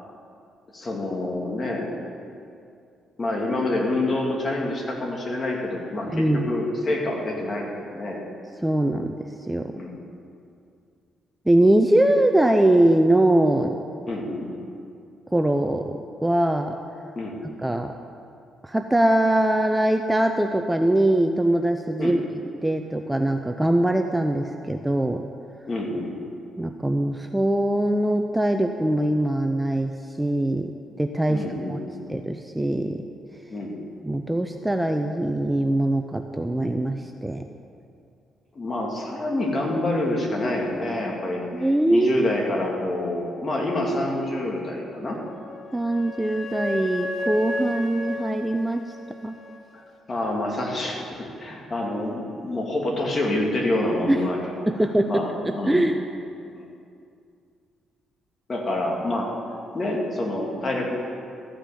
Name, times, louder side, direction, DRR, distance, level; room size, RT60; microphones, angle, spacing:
voice 1, 0.7-1.9 3.2-8.2 9.8-9.9 14.0-14.5 17.1-17.4 22.0-22.2 25.7-26.1 31.3-32.1 33.5-33.8 38.5-45.2 49.7-54.7 55.1-55.8 56.5-56.7 58.5-59.3 59.7-61.0, left 1 dB, 35° left, -1 dB, 2.5 m, -27 dB
voice 2, 6.1-6.5 8.6-9.7 11.5-13.8 15.3-15.9 16.2-16.7 17.6-17.9 18.6-22.2 22.6-25.3 26.6-29.9 30.2-31.4 31.7-31.8 32.1-33.0 34.0-37.4 41.5-42.3 45.7-48.9 49.2-49.3 54.1-54.2 54.7-56.0, right 1 dB, 10° right, 5 dB, 0.6 m, -22 dB
Wind instrument woodwind instrument, 45.2-49.8, left 2 dB, 50° left, 0.9 m, -33 dB
14.0 x 5.8 x 8.4 m, 2.4 s
cardioid pair, 90°, 0 cm